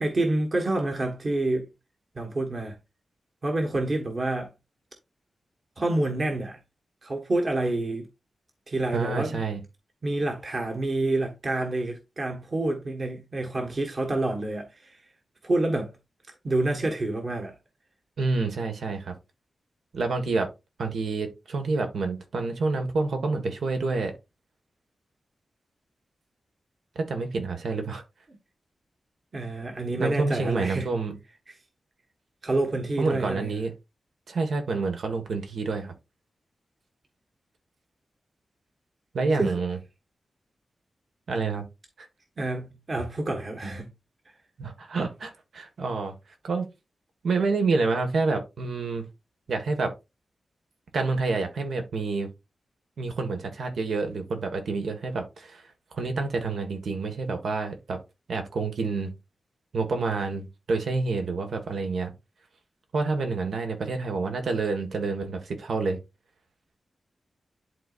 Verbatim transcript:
ไอติมก็ชอบนะครับที่น้องพูดมาเพราะเป็นคนที่แบบว่าข้อมูลแน่นอ่ะเขาพูดอะไรทีไรอ่าแบบว่าใช่มีหลักฐานมีหลักการในการพูดมีในในความคิดเขาตลอดเลยอ่ะพูดแล้วแบบดูน่าเชื่อถือมากๆอ่ะอืมใช่ใช่ครับแล้วบางทีแบบบางทีช่วงที่แบบเหมือนตอนช่วงน้ำท่วมเขาก็เหมือนไปช่วยด้วยถ้าจำไม่ผิดนะครับใช่หรือเปล่า อ่าอันนี้ไม่น้ำท่วมเชียงใหแน่ใจเท่าไหร่ ม่น้ำท่วม เขาลงพื้นเพราะเหมือที่ด้วยนก่อนอันนี้ใช่ใช่เหมือนเหมือนเขาลงพื้นที่ด้วยครับและอย่างซึ่งอะไรนะครับ อ่าอ่าพูดก่อนเลยครับ อ๋อก็ไม่ไม่ได้มีอะไรมากครับแค่แบบอืมอยากให้แบบการเมืองไทยอะอยากให้แบบมีมีคนเหมือนชาติชาติเยอะๆหรือคนแบบไอติมเยอะๆให้แบบคนที่ตั้งใจทำงานจริงๆไม่ใช่แบบว่าแบบแอบโกงกินงบประมาณโดยใช่เหตุหรือว่าแบบอะไรเงี้ยเพราะว่าถ้าเป็นอย่างนั้นได้ในประเทศไทยผมว่าน่าจะเจริญเจริญเป็นแบบสิบเท่าเลย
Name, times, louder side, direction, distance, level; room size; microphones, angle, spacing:
voice 1, 0.0-1.7 2.1-2.8 3.4-4.5 5.8-6.6 7.0-8.1 8.7-9.4 10.0-15.0 15.4-15.9 16.4-17.5 29.3-30.9 31.5-31.6 32.4-33.6 39.4-39.6 42.4-43.9, right 2 dB, 35° right, 1.4 m, -28 dB
voice 2, 8.9-9.6 18.2-19.2 19.9-20.5 20.8-24.1 26.9-28.0 30.0-31.1 33.0-33.7 34.3-35.9 39.1-39.8 41.3-41.6 42.0-42.1 44.6-46.1 46.4-46.7 47.2-49.0 49.5-49.9 50.9-52.3 53.0-55.6 55.9-58.0 58.3-59.1 59.7-62.1 62.9-66.0, right 3 dB, 80° right, 1.5 m, -28 dB
11.5 x 4.1 x 2.5 m
wide cardioid pair, 145°, 0 cm